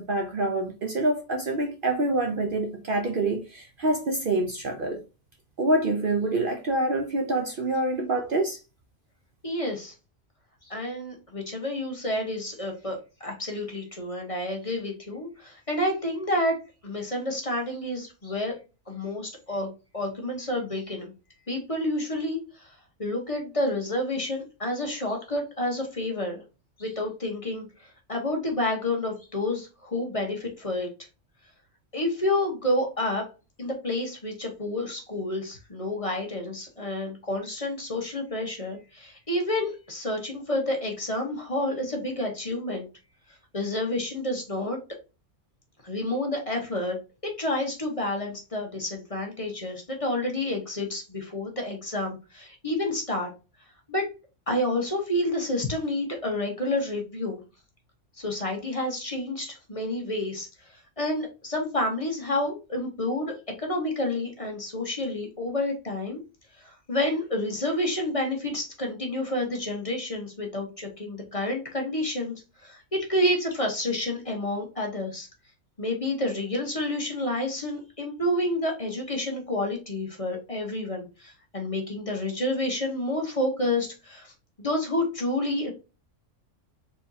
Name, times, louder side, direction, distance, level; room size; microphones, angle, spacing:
voice 1, 0.0-5.0 5.6-8.6, right 2 dB, 50° right, 0.8 m, -26 dB
voice 2, 9.4-9.9 10.6-18.5 18.9-21.1 21.5-26.4 26.8-30.9 31.9-33.3 33.6-42.9 43.5-44.8 45.8-47.0 47.2-53.3 53.9-54.1 54.5-57.4 58.2-60.5 61.0-66.2 66.6-75.3 75.8-84.3 84.6-85.7, left 1 dB, 30° left, 1.3 m, -29 dB
4.3 x 3.5 x 2.7 m
omnidirectional pair, 1.3 m